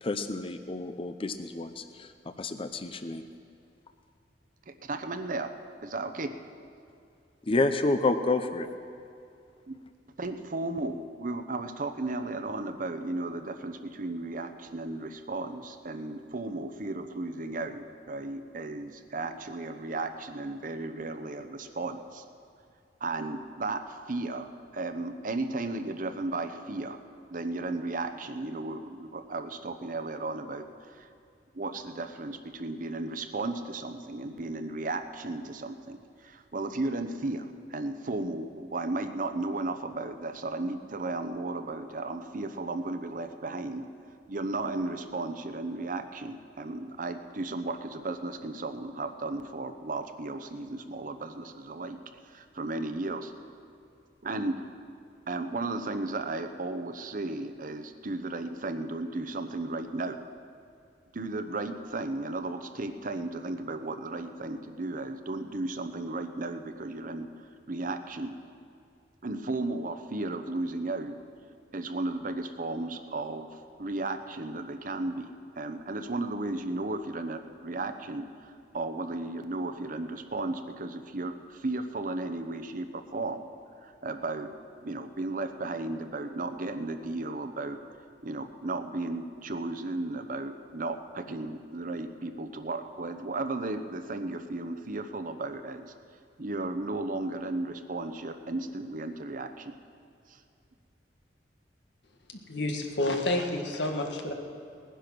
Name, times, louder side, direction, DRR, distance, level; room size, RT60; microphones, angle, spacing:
voice 1, 0.0-3.3 7.4-8.7, left 3 dB, 30° left, 9 dB, 0.6 m, -29 dB
voice 2, 4.7-5.5 5.8-6.3 9.7-9.8 10.2-22.2 23.0-27.0 27.3-31.1 31.5-43.9 44.3-52.0 52.3-53.3 54.2-54.6 55.3-60.2 61.1-67.3 67.7-68.3 69.2-71.2 71.7-73.5 73.8-75.3 75.6-83.5 83.8-84.5 84.8-87.8 88.2-95.9 96.4-99.7 100.3-100.4, right 2 dB, 50° right, 9 dB, 0.9 m, -34 dB
voice 3, 102.3-104.3, left 1 dB, 85° left, 2 dB, 1.8 m, -29 dB
19.0 x 10.0 x 6.1 m, 2.4 s
head